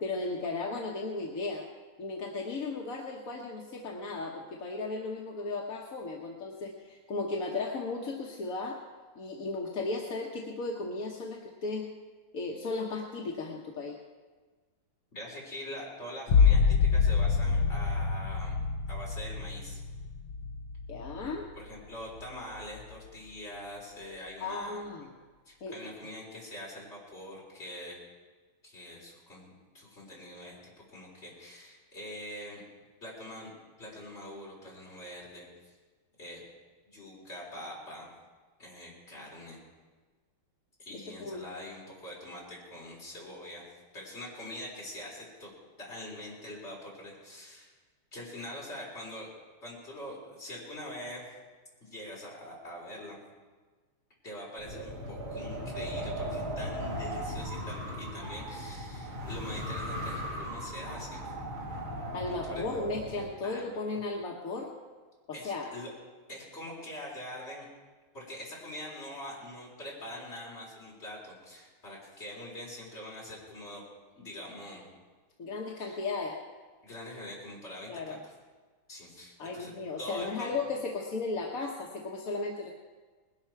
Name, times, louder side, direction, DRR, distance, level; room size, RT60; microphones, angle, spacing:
voice 1, 0.0-1.7 2.0-8.8 9.2-11.9 12.3-14.0 20.9-21.5 24.4-25.1 25.6-25.8 40.9-41.4 62.1-64.7 65.3-65.7 75.4-76.4 77.9-78.2 79.4-82.7, left 3 dB, 50° left, 0 dB, 1.3 m, -35 dB
voice 2, 15.1-18.6 18.9-19.8 21.1-21.3 21.5-25.1 25.5-28.0 28.6-30.6 30.9-32.6 33.0-33.5 33.8-35.7 36.2-36.4 36.9-38.1 38.6-39.6 40.8-43.7 43.9-45.5 45.8-47.7 48.1-49.3 49.6-51.3 51.8-53.2 54.2-61.3 62.4-62.6 63.4-63.8 65.3-65.9 66.3-67.7 68.1-73.8 74.2-74.8 75.8-76.0 76.8-78.2 78.9-79.7 80.0-80.5, left 1 dB, 30° left, -4 dB, 4.4 m, -44 dB
sound 1, 16.3-21.7 22.2-22.8, left 5 dB, 75° left, 1.5 m, -27 dB
Wind, 54.6-63.3, equal, 70° right, 3.7 m, -37 dB
20.0 x 11.5 x 4.5 m, 1.4 s
omnidirectional pair, 2.4 m